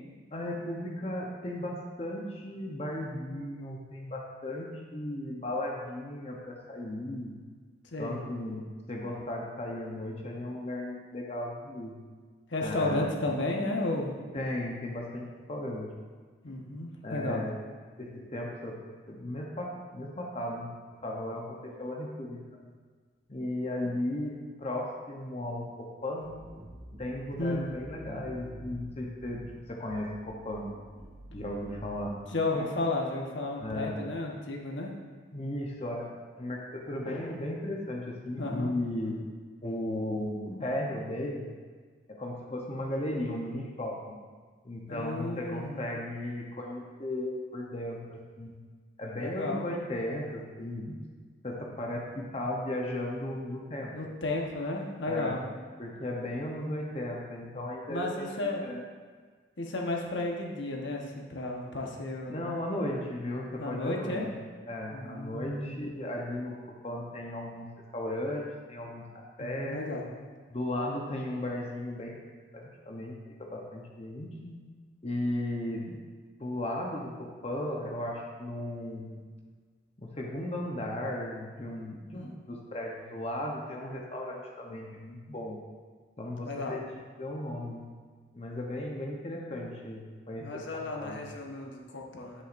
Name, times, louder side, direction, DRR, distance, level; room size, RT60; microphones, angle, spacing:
voice 1, 0.3-7.4 8.0-12.0 12.6-13.1 14.3-15.9 16.5-16.6 17.0-17.6 18.0-18.8 19.1-20.7 21.0-22.6 23.3-26.3 27.0-30.7 31.3-32.2 32.5-32.7 33.6-34.0 35.3-36.1 36.4-39.2 39.6-41.5 42.1-44.2 44.6-48.6 49.0-51.0 51.4-53.9 55.0-55.4 55.8-58.8 62.3-64.3 64.7-69.8 70.5-72.2 72.5-74.6 75.0-76.0 76.4-79.2 80.0-85.6 86.2-86.8 87.2-87.9 88.3-91.3, left 1 dB, 35° left, -1 dB, 0.8 m, -36 dB
voice 2, 12.5-14.1 16.4-17.4 27.4-27.7 32.3-34.9 38.4-38.7 44.9-45.8 49.2-49.6 53.9-55.4 57.9-58.8 59.6-62.4 63.6-64.3 64.9-65.9 69.4-70.1 82.1-82.4 86.4-86.8 90.4-92.4, left 2 dB, 80° left, 0 dB, 1.1 m, -33 dB
sound 1, 26.2-32.2, right 1 dB, 50° right, 1.9 m, -48 dB
9.8 x 8.1 x 2.6 m, 1.5 s
head